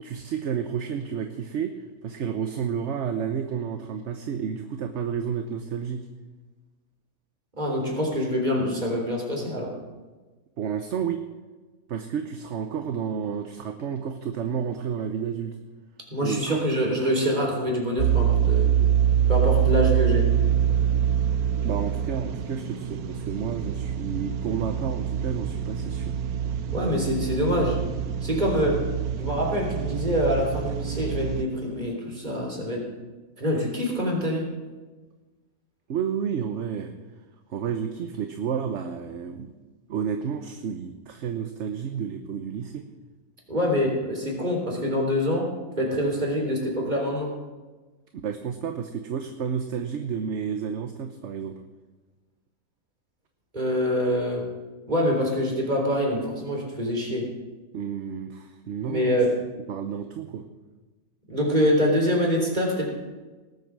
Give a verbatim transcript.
Tu sais que l'année prochaine, tu vas kiffer parce qu'elle ressemblera à l'année qu'on est en train de passer et que du coup, t'as pas de raison d'être nostalgique. Ah, donc tu penses que je vais bien, ça va bien se passer alors? Pour l'instant, oui. Parce que tu seras encore dans, tu seras pas encore totalement rentré dans la vie d'adulte. Moi, je suis sûr que je, je réussirai à trouver du bonheur peu importe, euh, peu importe l'âge que j'ai. Bah, en tout cas, en tout cas, je te le souhaite parce que moi, je suis, pour ma part, en tout cas, j'en suis pas si sûr. Ouais, mais c'est c'est dommage. C'est comme, euh, je me rappelle, tu me disais euh, à la fin du lycée, je vais être déprimé, tout ça, ça va être. Final, tu kiffes quand même ta vie. Oui, oui, oui, en vrai, en vrai, je kiffe, mais tu vois, bah, euh, honnêtement, je suis très nostalgique de l'époque du lycée. Ouais, mais c'est con parce que dans deux ans, tu vas être très nostalgique de cette époque-là maintenant. Bah, je pense pas parce que tu vois, je suis pas nostalgique de mes années en STAPS, par exemple. Euh. Ouais, mais parce que j'étais pas à Paris, donc forcément, je te faisais chier. Hmm, non, Mais. je- euh, on parle d'un tout, quoi. Donc, euh, ta deuxième année de stage, t'es-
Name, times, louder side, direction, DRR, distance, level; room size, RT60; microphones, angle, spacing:
voice 1, 0.0-1.7 2.0-6.1 10.6-11.2 11.9-15.6 16.2-16.7 21.6-26.2 28.6-28.7 35.9-36.9 37.5-39.5 39.9-42.9 48.2-51.5 57.7-59.2 59.7-60.4, right 7 dB, 60° right, 7 dB, 1.0 m, -31 dB
voice 2, 7.6-9.7 16.1-18.7 19.3-20.3 26.7-27.8 28.2-28.7 29.2-32.9 33.4-34.5 43.5-45.5 45.8-47.3 53.5-54.5 54.9-57.3 58.8-59.4 61.3-62.9, equal, 30° right, -1 dB, 3.5 m, -25 dB
sound 1, 18.0-31.4, right 9 dB, 80° right, 1.3 m, -25 dB
18.5 x 8.0 x 6.2 m, 1.2 s
omnidirectional pair, 1.5 m